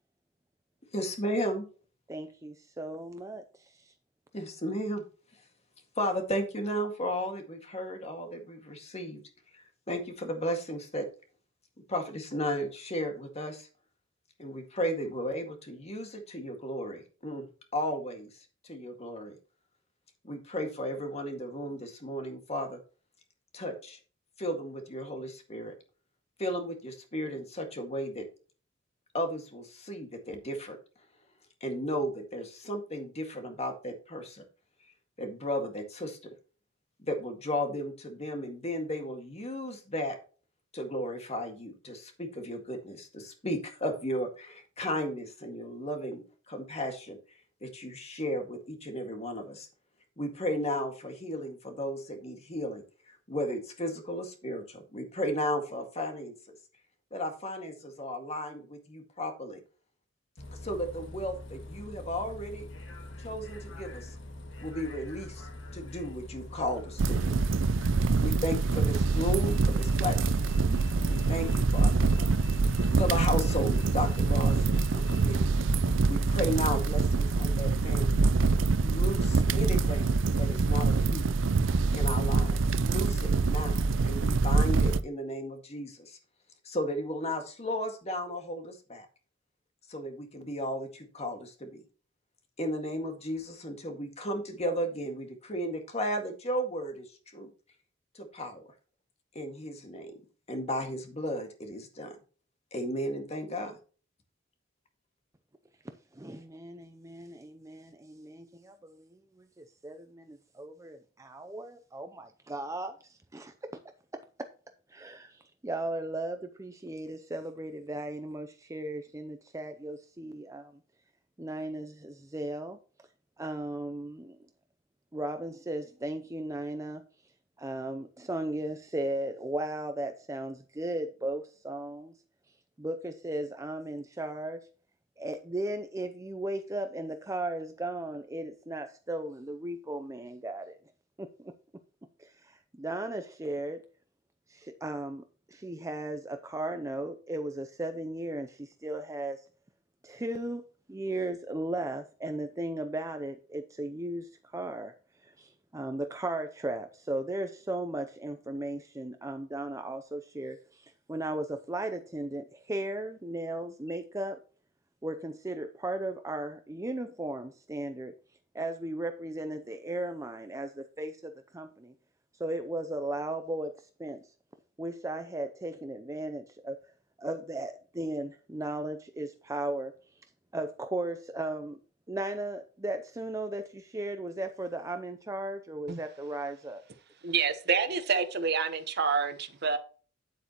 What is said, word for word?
Yes, ma'am. Thank you so much. Yes, ma'am. Father, thank you now for all that we've heard, all that we've received. Thank you for the blessings that Prophetess Nina shared with us. And we pray that we're able to use it to your glory, mm, always to your glory. We pray for everyone in the room this morning, Father. Touch, fill them with your Holy Spirit. Fill them with your Spirit in such a way that others will see that they're different and know that there's something different about that person, that brother, that sister, that will draw them to them. And then they will use that to glorify you, to speak of your goodness, to speak of your kindness and your loving compassion that you share with each and every one of us. We pray now for healing for those that need healing, whether it's physical or spiritual. We pray now for our finances, that our finances are aligned with you properly, so that the wealth that you have already chosen to give us will be released to do what you've called us to do. We thank you for this room, for this platform. We thank you, Father, for the household, Doctor Ross. We pray now blessings on their family. Loose anything that is not of you in our lives. Loose it now, and we bind it in the name of Jesus, so that it will not slow us down or hold us back, so that we can be all that you've called us to be. In the name of Jesus, until we come together again, we decree and declare that your word is truth to power. In his name and by his blood it is done. Amen and thank God. Amen, amen, amen, amen. Can y'all believe we're just seven minutes over an hour? Oh my gosh. Y'all are loved, appreciated, celebrated, valued, and most cherished. In the chat, you'll see um, Nina's Zelle. Um, Robin says, thank you, Nina. Um, Sonia said, wow, that sounds good, both songs. Booker says, I'm in charge. And then if you wake up and the car is gone, it's not stolen. The repo man got it. Donna shared, um, she has a car note. It was a seven year and she still has two years left. And the thing about it, it's a used car. Um, the car trap. So there's so much information. Um, Donna also shared, when I was a flight attendant, hair, nails, makeup were considered part of our uniform standard as we represented the airline as the face of the company. So it was a allowable expense. Wish I had taken advantage of, of that then. Knowledge is power. Of course, um, Nina, that Suno that you shared, was that for the I'm in Charge or was that the Rise Up? Yes, that is actually I'm in Charge, but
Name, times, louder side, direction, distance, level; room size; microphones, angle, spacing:
voice 1, 0.9-1.7 4.3-5.0 6.0-9.2 9.5-11.1 11.9-13.7 14.4-17.4 17.7-18.3 18.6-19.4 20.2-22.8 23.5-24.0 24.4-25.7 26.4-28.3 29.1-30.8 31.6-34.4 35.2-36.3 37.0-40.2 40.7-47.2 47.6-49.7 50.2-52.8 53.3-56.5 57.1-59.6 60.6-62.7 63.2-64.1 64.6-65.5 65.7-67.3 68.2-70.5 71.1-71.9 73.0-75.5 76.1-78.3 78.8-81.3 81.9-86.2 86.6-89.1 89.9-91.8 92.6-97.1 97.3-97.5 98.2-98.6 99.4-100.1 100.5-102.1 102.7-103.8, equal, 35° left, 1.9 m, -34 dB
voice 2, 2.1-3.9 106.1-113.7 114.1-114.5 114.9-120.7 121.4-122.8 123.4-124.4 125.1-127.0 127.6-132.1 132.8-134.6 135.2-140.8 141.2-141.5 142.2-143.8 144.5-149.5 150.0-150.6 150.9-154.9 155.2-164.4 165.0-168.1 168.5-171.9 172.4-174.2 174.8-176.8 177.2-179.9 180.5-181.8 182.1-186.8, right 1 dB, 15° right, 0.6 m, -36 dB
Bus, 60.4-76.0, left 1 dB, 75° left, 1.6 m, -44 dB
sound 1, 67.0-85.0, right 4 dB, 85° right, 0.6 m, -25 dB
voice 3, 187.2-189.8, right 5 dB, 60° right, 1.0 m, -28 dB
9.5 x 8.3 x 3.0 m
head